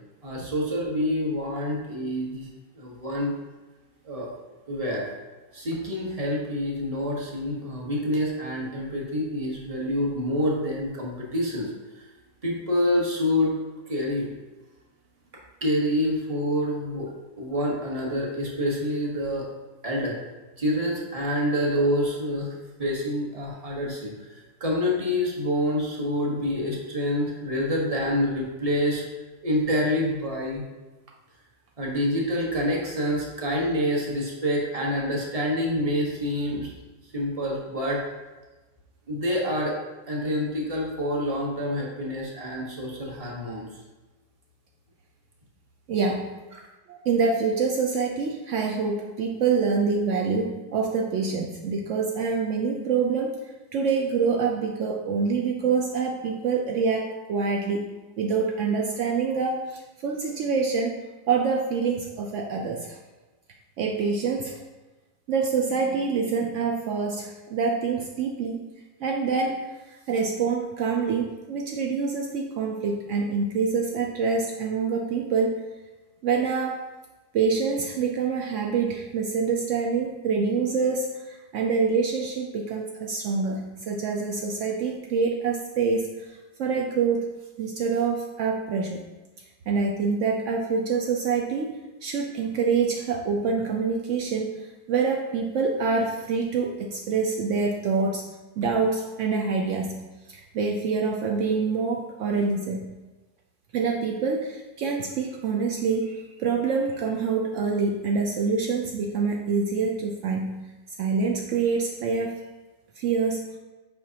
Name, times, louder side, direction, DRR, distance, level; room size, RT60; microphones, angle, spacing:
voice 1, 0.2-2.5 2.7-3.3 4.0-4.3 4.7-5.1 5.5-11.7 12.4-13.5 13.9-14.3 15.6-17.1 17.4-19.5 19.8-20.2 20.6-22.5 22.8-24.1 24.6-29.0 29.4-30.6 31.8-36.7 37.1-38.0 39.1-39.7 40.1-43.7, equal, 25° right, -2 dB, 1.1 m, -27 dB
voice 2, 45.9-46.3 46.9-53.4 53.7-57.9 58.2-61.0 61.3-63.0 63.8-64.6 65.3-68.6 69.0-75.6 76.2-76.8 77.3-86.1 86.6-89.0 89.7-91.7 92.0-98.3 98.6-103.0 103.7-110.6 111.0-112.4 113.0-113.5, right 5 dB, 80° right, 1 dB, 0.6 m, -26 dB
8.0 x 5.0 x 2.8 m, 1.2 s
omnidirectional pair, 1.9 m